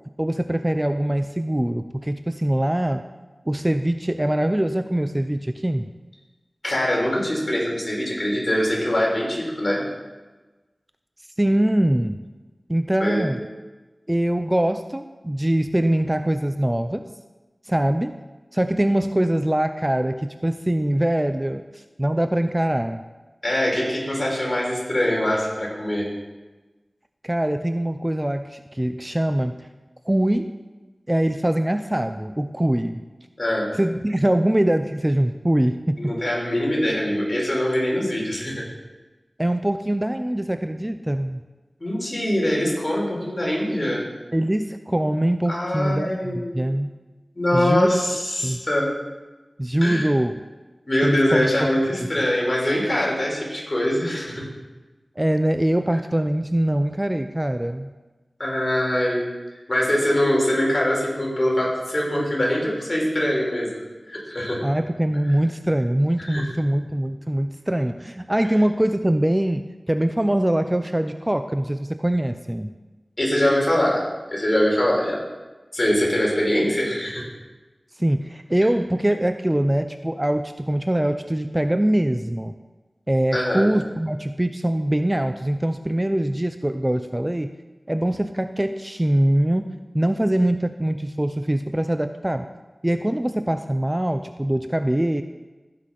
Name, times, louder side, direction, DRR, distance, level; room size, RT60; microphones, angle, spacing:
voice 1, 0.2-3.0 3.5-5.9 11.4-12.2 12.7-13.4 14.1-17.1 17.7-18.1 18.5-23.0 27.2-29.5 30.1-30.5 31.1-33.0 33.7-36.0 39.4-41.4 44.3-46.9 47.5-48.6 49.6-50.3 51.0-51.7 52.0-52.1 55.2-57.9 64.6-69.6 69.9-72.7 78.0-82.6 83.1-87.5 87.9-89.7 89.9-92.5 92.8-95.2, right 1 dB, 20° right, 9 dB, 0.5 m, -23 dB
voice 2, 6.6-9.8 13.0-13.3 23.4-26.1 33.4-33.7 36.0-38.6 41.8-44.0 45.5-46.6 47.3-48.9 49.8-50.1 50.9-54.5 58.4-59.3 59.7-63.7 64.1-64.6 66.2-66.5 73.2-74.0 74.3-75.2 75.7-77.2 83.3-83.7, left 1 dB, 45° left, -4 dB, 4.1 m, -23 dB
15.5 x 5.9 x 5.0 m, 1.2 s
wide cardioid pair, 55°, 0 cm